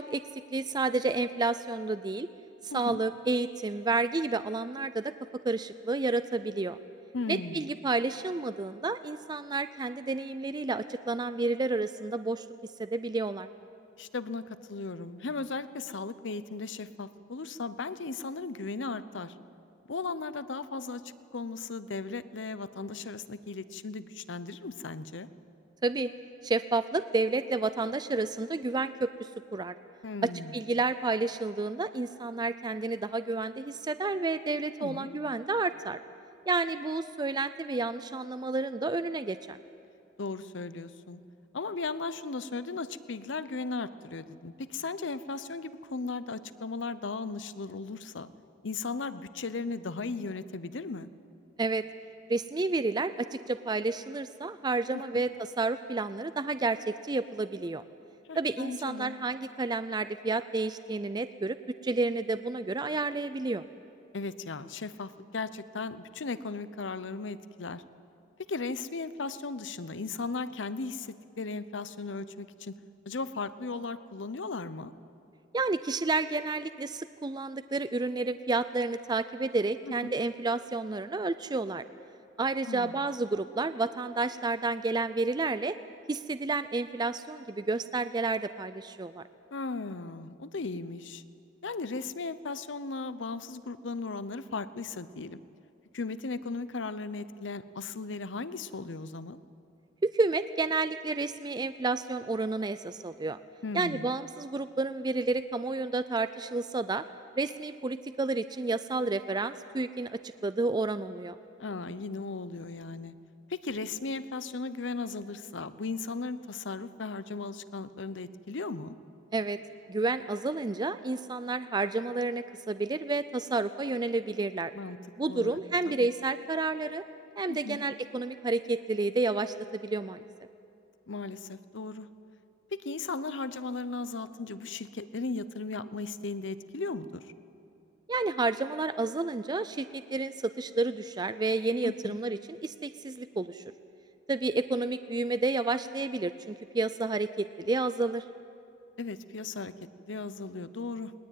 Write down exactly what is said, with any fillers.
eksikliği sadece enflasyonda değil, Hı hı. sağlık, eğitim, vergi gibi alanlarda da kafa karışıklığı yaratabiliyor. Net Hımm. bilgi paylaşılmadığında insanlar kendi deneyimleriyle açıklanan veriler arasında boşluk hissedebiliyorlar. İşte buna katılıyorum. Hem özellikle sağlık ve eğitimde şeffaflık olursa bence insanların güveni artar. Bu alanlarda daha fazla açıklık olması devletle vatandaş arasındaki iletişimi de güçlendirir mi sence? Tabii, şeffaflık devletle vatandaş arasında güven köprüsü kurar. Açık Hımm. bilgiler paylaşıldığında insanlar kendini daha güvende hisseder ve devlete Hı hı. olan güven de artar. Yani bu söylenti ve yanlış anlamaların da önüne geçer. Doğru söylüyorsun. Ama bir yandan şunu da söyledin, açık bilgiler güveni arttırıyor dedin. Peki sence enflasyon gibi konularda açıklamalar daha anlaşılır olursa insanlar bütçelerini daha iyi yönetebilir mi? Evet, resmi veriler açıkça paylaşılırsa harcama ve tasarruf planları daha gerçekçi yapılabiliyor. Tabii Evet, bence insanlar de. hangi kalemlerde fiyat değiştiğini net görüp bütçelerini de buna göre ayarlayabiliyor. Evet ya, şeffaflık gerçekten bütün ekonomik kararlarımı etkiler. Peki resmi enflasyon dışında insanlar kendi hissettikleri enflasyonu ölçmek için acaba farklı yollar kullanıyorlar mı? Yani kişiler genellikle sık kullandıkları ürünlerin fiyatlarını takip ederek Hı kendi hı. enflasyonlarını ölçüyorlar. Ayrıca Hımm. bazı gruplar vatandaşlardan gelen verilerle hissedilen enflasyon gibi göstergeler de paylaşıyorlar. Ha, o da iyiymiş. Yani resmi enflasyonla bağımsız grupların oranları farklıysa diyelim. Hükümetin ekonomik kararlarını etkileyen asıl veri hangisi oluyor o zaman? Hükümet genellikle resmi enflasyon oranını esas alıyor. Yani Hımm. bağımsız grupların verileri kamuoyunda tartışılsa da resmi politikalar için yasal referans TÜİK'in açıkladığı oran oluyor. A, yine o oluyor yani. Peki resmi enflasyona güven azalırsa bu insanların tasarruf ve harcama alışkanlıklarını da etkiliyor mu? Evet, güven azalınca insanlar harcamalarını kısabilir ve tasarrufa yönelebilirler. Bu Mantıklı durum hem öyleyse. bireysel kararları hem de Hı hı. genel ekonomik hareketliliği de yavaşlatabiliyor maalesef. Maalesef doğru. Peki insanlar harcamalarını azaltınca bu şirketlerin yatırım yapma isteğini de etkiliyor mudur? Yani harcamalar azalınca şirketlerin satışları düşer ve yeni Hı hı. yatırımlar için isteksizlik oluşur. Tabii ekonomik büyüme de yavaşlayabilir çünkü piyasa hareketliliği azalır. Evet, piyasa hareketliliği azalıyor. Doğru.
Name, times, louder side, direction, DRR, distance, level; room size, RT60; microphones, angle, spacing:
voice 1, 0.0-2.3 2.7-5.1 5.4-6.8 7.3-12.5 12.8-13.5 25.8-26.1 26.4-29.7 30.2-36.0 36.5-39.6 51.6-51.8 52.3-55.3 55.6-57.8 58.4-61.6 61.8-63.6 75.5-81.8 82.4-85.7 86.1-89.2 100.0-103.4 103.7-107.0 107.4-111.3 119.3-119.6 119.9-124.7 125.2-127.0 127.4-130.2 138.1-143.6 144.3-148.2, right 3 dB, 25° right, 12 dB, 0.4 m, -30 dB
voice 2, 2.7-3.0 7.1-7.6 14.0-19.4 19.9-25.3 30.0-30.5 34.8-35.2 40.2-41.2 41.5-48.3 48.6-51.1 54.9-55.2 58.3-59.2 64.1-67.8 68.5-72.7 73.1-74.9 79.9-80.1 82.7-83.1 89.5-91.2 91.6-95.4 95.9-99.4 103.6-104.1 111.6-113.1 113.5-119.0 124.7-125.0 125.3-125.6 125.9-126.1 127.5-127.8 131.1-132.1 132.7-137.3 141.8-142.2 149.0-149.7 150.1-151.1, left 3 dB, 85° left, 15 dB, 0.8 m, -36 dB
20.0 x 20.0 x 9.2 m, 2.5 s
head